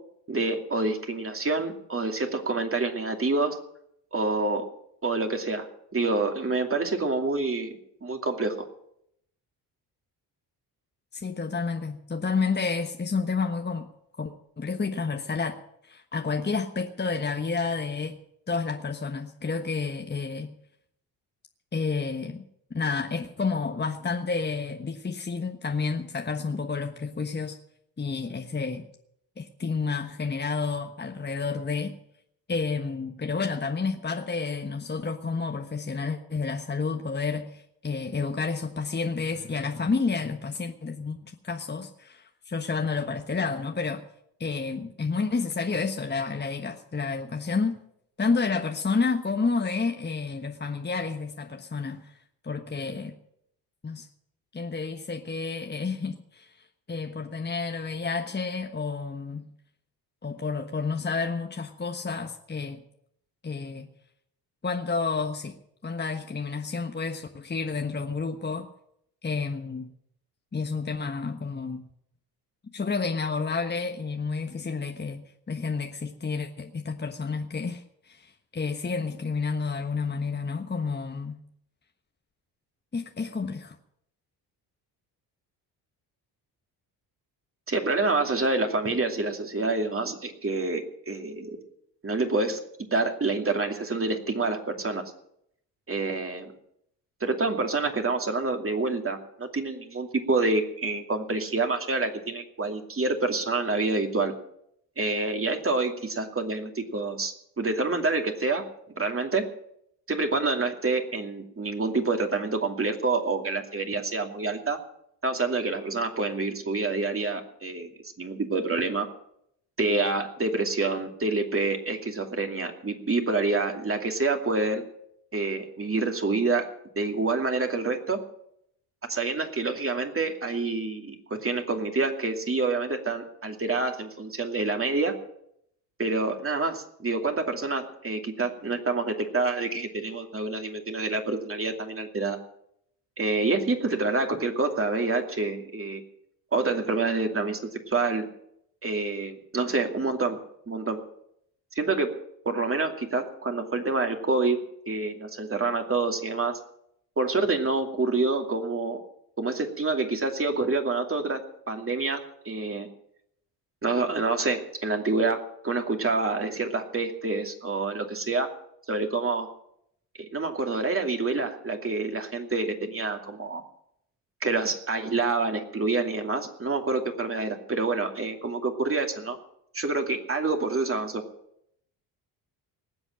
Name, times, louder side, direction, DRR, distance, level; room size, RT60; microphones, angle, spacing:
voice 1, 0.3-3.6 4.1-4.7 5.0-5.7 5.9-8.7 87.7-91.6 92.0-92.6 92.9-95.1 95.9-96.5 97.2-104.3 105.0-108.6 109.0-109.5 110.1-114.8 115.2-117.9 118.2-119.1 119.8-124.8 125.3-126.7 127.0-128.2 129.1-135.2 136.0-142.4 143.2-146.0 146.5-148.3 148.8-150.4 150.7-151.0 151.7-152.1 152.4-154.6 154.9-156.6 157.2-159.0 159.4-161.4 161.7-162.9 163.8-168.5 168.9-169.5 170.2-173.6 174.4-179.4 179.7-181.2, right 3 dB, 25° right, 4 dB, 2.6 m, -27 dB
voice 2, 11.1-13.9 14.2-15.5 15.8-18.2 18.5-20.5 21.7-22.4 22.7-27.6 28.0-28.9 29.4-31.9 32.5-44.0 44.4-47.8 48.2-52.1 52.4-53.1 53.8-54.1 54.5-59.5 60.2-62.8 63.4-63.9 64.6-65.5 65.8-68.7 69.2-69.9 70.5-71.9 72.7-81.4 82.9-83.8, left 4 dB, 20° left, 4 dB, 1.3 m, -30 dB
19.5 x 8.0 x 7.6 m, 0.73 s
hypercardioid pair, 50°, 49 cm